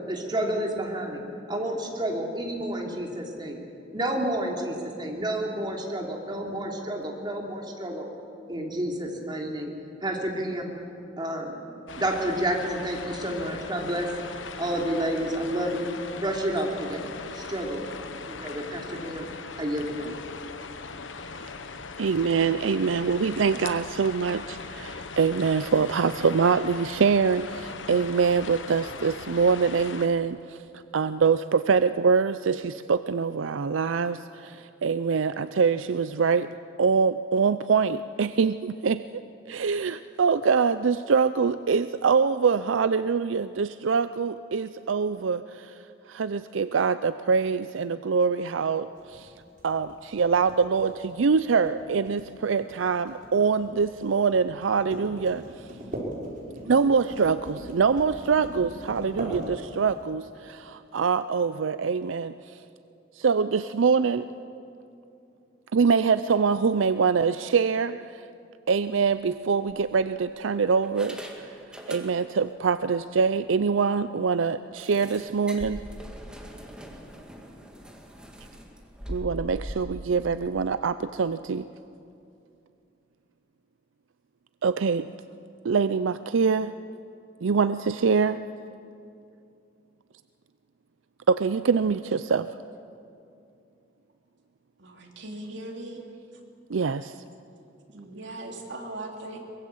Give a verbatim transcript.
The struggle is behind me. I won't struggle anymore in Jesus' name. No more in Jesus' name. No more struggle. No more struggle. No more struggle in Jesus' mighty name. Pastor Pam, um, Doctor Jacqueline, thank you so much. God bless all of you ladies. I love you. Brush it off today. Struggle. Pastor Pam, I yield to you. Amen. Amen. Well, we thank God so much. Amen. For Apostle Motley sharing. Amen. With us this morning. Amen. On those prophetic words that she's spoken over our lives. Amen. I tell you, she was right on, on point. Amen. Oh God, the struggle is over. Hallelujah. The struggle is over. I just give God the praise and the glory how um, she allowed the Lord to use her in this prayer time on this morning. Hallelujah. No more struggles. No more struggles. Hallelujah. The struggles are over. Amen. So this morning, we may have someone who may want to share. Amen. Before we get ready to turn it over. Amen. To Prophetess Jay. Anyone want to share this morning? We want to make sure we give everyone an opportunity. Okay. Lady Makia, you wanted to share? Okay, you can unmute yourself. Lord, can you hear me? Yes. Yes. Oh, I thank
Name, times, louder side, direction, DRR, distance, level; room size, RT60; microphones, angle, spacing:
voice 1, 0.1-1.2 1.5-3.6 3.9-8.0 8.5-9.7 10.0-10.7 11.2-11.5 11.9-14.1 14.6-15.9 16.2-17.1 17.3-17.8 18.2-19.3 19.6-20.2, right 1 dB, 25° right, 0 dB, 3.0 m, -30 dB
sound 1, 11.9-30.1, left 4 dB, 75° left, 1.2 m, -39 dB
voice 2, 22.0-36.5 36.8-39.0 39.5-45.8 46.1-49.3 49.6-55.4 56.7-62.6 63.2-64.2 65.7-68.0 68.7-71.5 71.9-75.8 79.1-81.7 84.6-85.1 85.6-86.7 87.4-88.4 91.3-92.5 96.7-97.0, right 5 dB, 85° right, 13 dB, 0.5 m, -24 dB
sound 2, 49.0-60.0, right 1 dB, 45° right, 5.4 m, -39 dB
Unlocking Large Metal Door, 68.8-69.0 69.7-70.4 70.8-72.5 72.8-72.9 73.4-73.5 73.8-73.9 74.8-79.7, equal, 5° right, 2.3 m, -41 dB
voice 3, 94.8-96.0 96.3-96.4 97.9-99.4, right 1 dB, 65° right, 1 dB, 3.3 m, -39 dB
23.0 x 21.5 x 7.9 m, 2.6 s
head